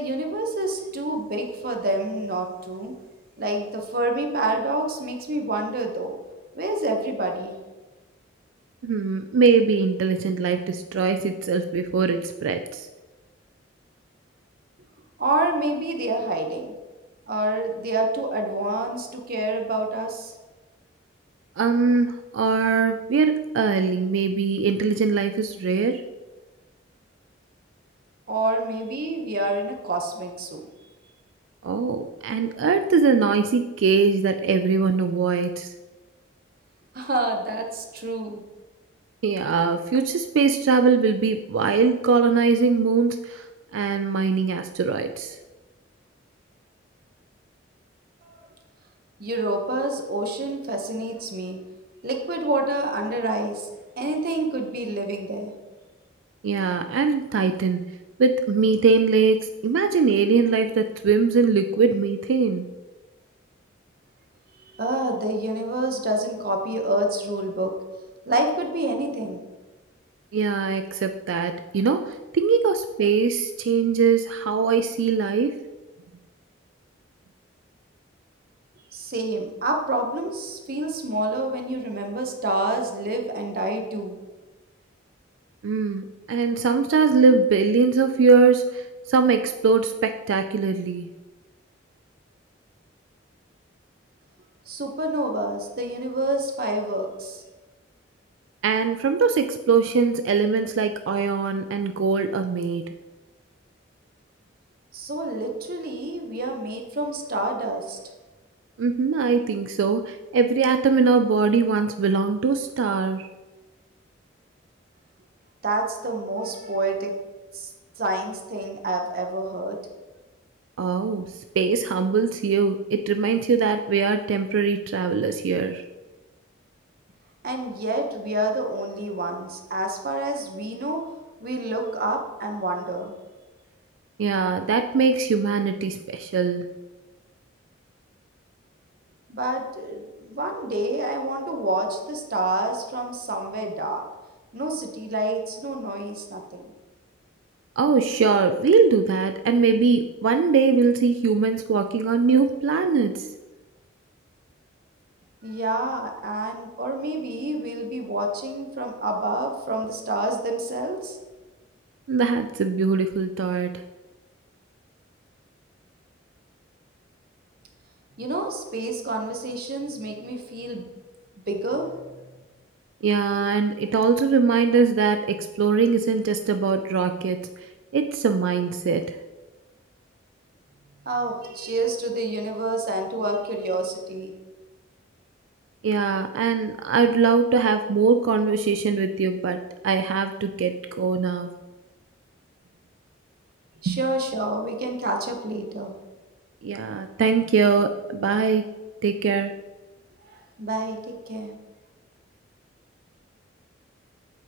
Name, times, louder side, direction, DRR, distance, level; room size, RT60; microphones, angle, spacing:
voice 1, 0.0-2.9 3.4-6.2 6.5-7.6 15.2-16.7 17.3-20.3 28.3-30.7 36.9-38.4 48.2-48.4 49.2-51.6 52.0-53.7 54.0-55.5 64.7-67.8 68.3-69.5 78.9-84.2 94.7-97.4 104.9-108.0 115.6-117.1 117.5-117.7 118.0-119.8 127.4-131.1 131.4-133.1 139.3-144.1 144.5-146.7 155.4-161.2 168.2-170.9 171.5-172.4 181.1-184.3 193.8-196.0 200.3-201.6, right 1 dB, 50° right, 4 dB, 1.0 m, -28 dB
voice 2, 8.8-12.9 21.6-26.0 31.6-35.7 39.2-43.4 43.7-45.4 56.4-57.8 58.2-62.6 70.3-75.6 85.6-91.1 98.6-102.9 108.8-113.3 120.8-125.8 134.2-136.7 147.8-153.3 162.1-163.7 173.0-177.5 177.9-179.2 185.8-189.6 189.8-191.5 193.9-194.0 196.6-198.6 199.0-199.5, right 5 dB, 90° right, 8 dB, 0.4 m, -21 dB
8.4 x 7.5 x 3.0 m, 1.2 s
head